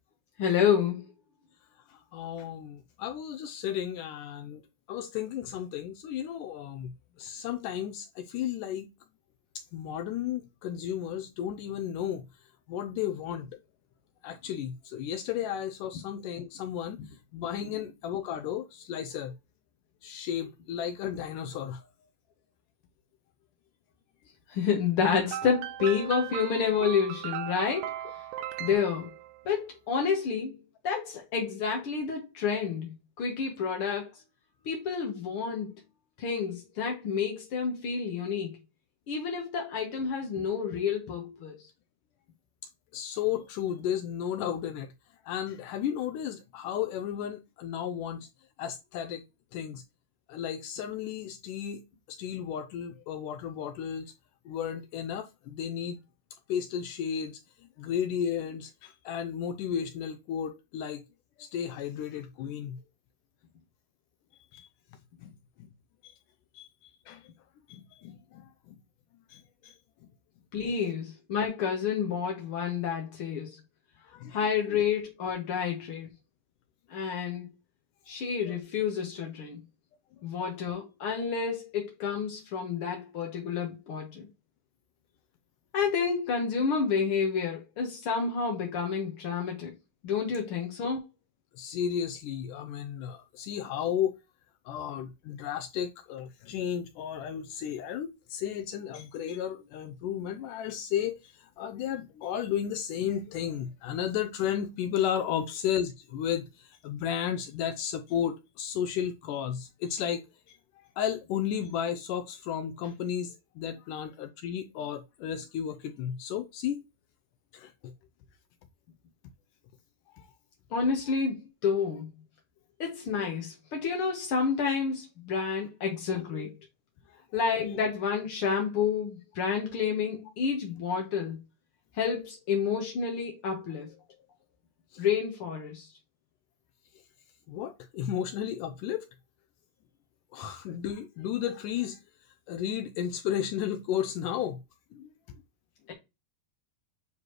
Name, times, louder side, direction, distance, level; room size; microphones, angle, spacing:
voice 1, 0.4-1.1 24.5-27.9 28.6-29.1 29.4-34.1 34.6-35.7 36.2-38.6 39.1-41.7 70.5-73.6 74.3-76.1 76.9-77.5 78.1-79.6 80.2-84.3 85.7-89.7 90.0-91.0 120.7-122.1 122.8-126.5 127.3-131.4 131.9-133.9 135.0-135.9 145.9-146.0, left 6 dB, 65° left, 1.4 m, -29 dB
voice 2, 1.9-4.6 4.9-8.9 9.6-12.2 12.7-13.6 14.2-17.0 17.3-19.4 20.0-21.9 42.9-44.9 45.3-48.3 48.6-49.2 49.5-49.8 50.3-51.8 52.1-54.1 54.5-56.0 56.5-57.4 57.8-61.0 61.4-62.8 64.5-64.7 65.2-65.7 66.0-66.1 66.5-67.2 67.7-68.8 69.3-69.8 70.0-70.1 70.7-70.8 74.1-74.4 91.5-94.2 94.7-110.6 111.0-116.8 117.5-117.9 120.1-120.3 126.1-126.5 127.6-127.8 134.9-135.0 137.5-139.1 140.3-142.0 142.5-144.6 144.9-145.4, left 9 dB, 85° left, 1.9 m, -34 dB
sound 1, 25.0-29.6, right 12 dB, 80° right, 2.1 m, -38 dB
9.6 x 4.1 x 3.1 m
omnidirectional pair, 4.4 m